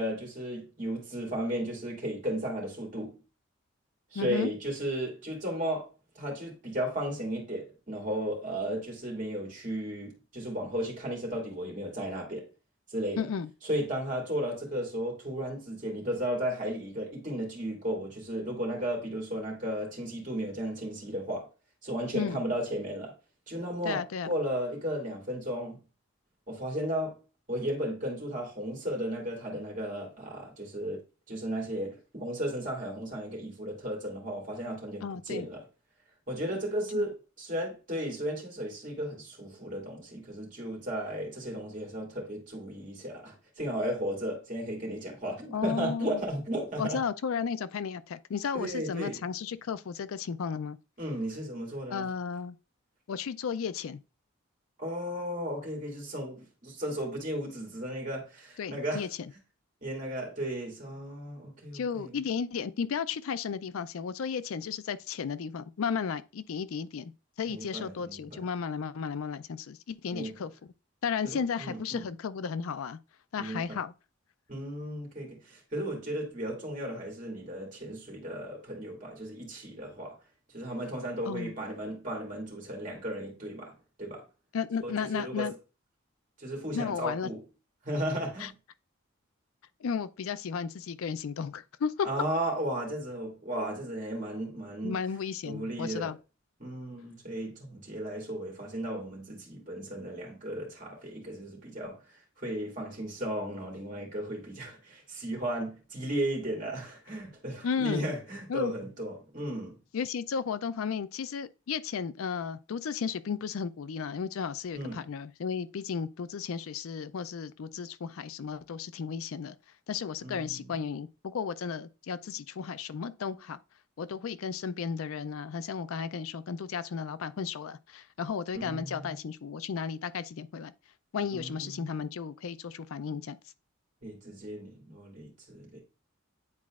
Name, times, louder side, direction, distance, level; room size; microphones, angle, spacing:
voice 1, 0.0-3.2 4.1-5.9 6.1-12.5 12.9-13.3 13.6-21.5 21.8-23.1 23.5-25.8 26.5-27.2 27.5-31.0 31.3-35.6 36.3-47.0 48.5-49.2 51.0-52.1 54.8-59.0 59.8-62.1 67.5-68.4 70.1-70.4 71.2-72.1 73.4-73.8 74.5-80.2 80.5-84.2 84.8-85.5 86.4-87.4 87.8-88.5 92.0-95.0 95.4-96.1 96.6-102.0 102.4-109.7 114.7-115.0 120.2-120.7 128.5-129.1 131.3-131.8 134.0-135.8, equal, 35° right, 2.3 m, -35 dB
voice 2, 4.1-4.5 13.2-13.5 22.1-22.4 23.8-24.3 35.0-35.5 36.9-37.1 45.5-46.2 46.8-50.8 51.9-52.6 53.1-54.0 58.6-59.3 61.7-67.1 67.4-70.5 71.0-73.0 73.3-73.9 81.2-81.5 84.5-85.5 86.7-87.3 88.4-88.5 89.8-92.1 94.8-96.2 107.6-108.0 108.5-108.7 109.9-119.5 119.9-123.6 124.0-130.7 131.1-133.4, left 6 dB, 80° left, 0.4 m, -34 dB
9.7 x 4.1 x 2.4 m
head